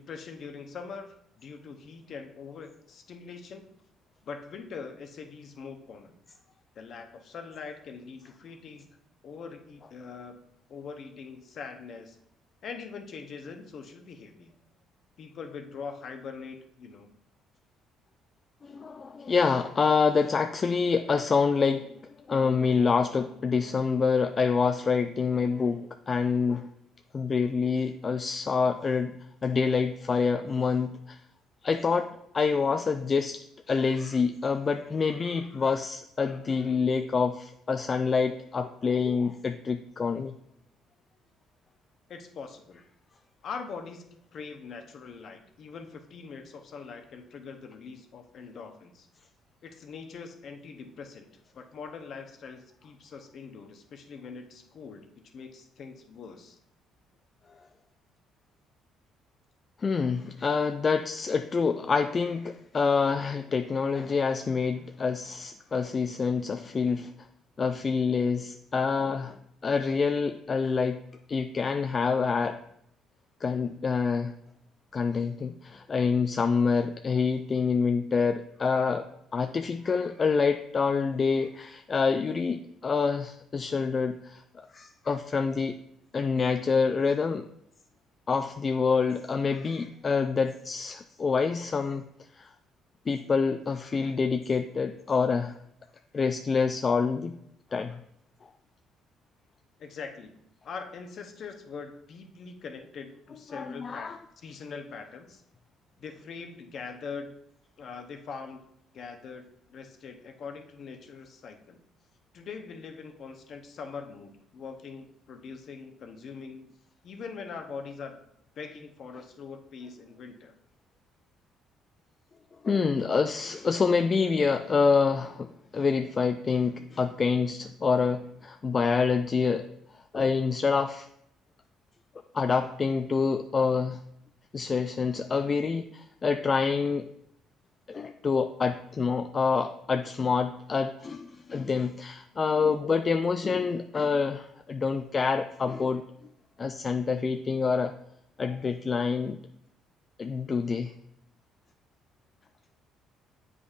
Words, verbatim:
depression during summer due to heat and overstimulation, but winter S A D is more common. The lack of sunlight can lead to fatigue, overeat, uh, overeating, sadness, and even changes in social behavior. People withdraw, hibernate, you know. Yeah, uh, that's actually a sound like uh, me last December. I was writing my book and barely uh, saw a, a daylight for a month. I thought I was uh, just a lazy, uh, but maybe it was uh, the lack of uh, sunlight uh, playing a trick on me. It's possible. Our bodies crave natural light. Even fifteen minutes of sunlight can trigger the release of endorphins. It's nature's antidepressant, but modern lifestyles keeps us indoors, especially when it's cold, which makes things worse. Hmm, uh, that's uh, true. I think uh, technology has made us a seasons of feel uh, feel less uh, a real uh, like you can have a con- uh, contenting in summer, heating in winter, uh, artificial uh, light all day. Uh, Yuri uh, shouldered uh, from the uh, nature rhythm of the world. Uh, maybe uh, that's why some people uh, feel dedicated or uh, restless all the time. Exactly. Our ancestors were deeply connected to several pat- seasonal patterns. They framed, gathered, uh, they farmed, gathered, rested according to nature's cycle. Today, we live in constant summer mood, working, producing, consuming, even when our bodies are begging for a slower pace in winter. Hmm. Uh, s- so maybe we are uh, very fighting against or uh, biology uh, instead of adapting to uh, situations. Uh, very uh, trying to atmo- uh, outsmart at them, uh, but emotion uh, don't care about a center heating or a, a deadline, do they?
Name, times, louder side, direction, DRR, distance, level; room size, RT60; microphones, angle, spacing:
voice 1, 0.0-3.7 4.2-6.1 6.7-8.9 9.2-10.4 10.7-12.2 12.6-14.5 15.2-17.1 42.1-42.8 43.4-49.1 49.6-51.3 51.5-56.6 99.8-100.3 100.6-104.1 104.4-105.4 106.0-107.4 107.8-108.6 108.9-111.8 112.3-116.7 117.0-118.2 118.5-120.5, left 5 dB, 60° left, 5 dB, 0.8 m, -42 dB
voice 2, 18.6-21.9 22.3-26.7 27.1-29.2 29.4-31.2 31.6-33.4 33.7-40.4 59.8-67.1 67.6-71.0 71.3-72.6 73.4-74.3 74.9-79.1 79.3-85.8 86.1-87.5 88.3-92.0 92.3-92.5 93.1-95.6 96.1-97.4 97.7-98.0 103.5-104.2 122.6-129.7 130.1-131.1 132.3-134.0 134.5-137.1 137.9-146.0 146.6-147.9 148.4-149.4 150.2-150.9, left 5 dB, 40° left, 7 dB, 0.3 m, -27 dB
8.1 x 5.1 x 2.5 m, 0.73 s
supercardioid pair, 75°, 0 cm